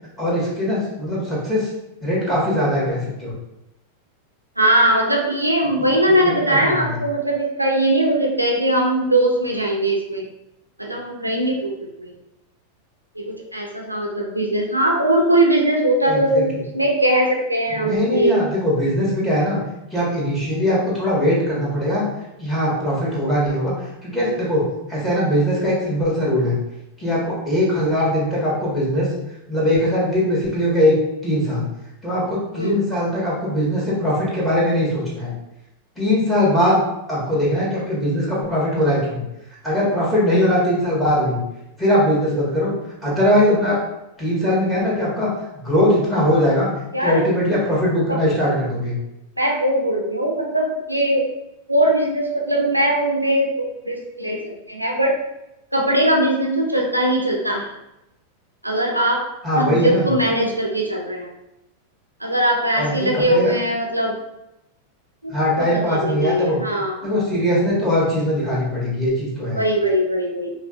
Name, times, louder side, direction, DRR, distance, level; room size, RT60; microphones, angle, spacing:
voice 1, 0.2-1.7 2.0-3.4 6.2-7.0 16.1-16.6 17.7-19.6 19.9-22.0 22.4-23.7 24.0-24.6 24.9-26.6 27.0-29.1 29.5-31.0 31.2-31.6 32.0-35.3 36.0-36.8 37.1-39.2 39.6-41.4 41.8-42.7 43.0-43.8 44.2-45.3 45.5-46.7 47.0-48.9 59.4-60.1 62.8-63.5 65.3-66.6 67.0-69.6, equal, 5° left, -7 dB, 1.4 m, -20 dB
voice 2, 4.6-10.3 10.8-11.7 12.0-12.1 13.2-16.5 16.7-18.4 32.6-32.8 46.9-47.2 48.1-48.2 49.4-51.3 51.7-54.4 54.7-55.2 55.7-57.7 58.6-59.2 59.6-61.3 62.2-64.1 65.2-67.0 69.5-70.5, right 1 dB, 85° right, 0 dB, 0.5 m, -20 dB
5.0 x 2.0 x 2.4 m, 0.90 s
figure-of-eight pair, 90°, 0 cm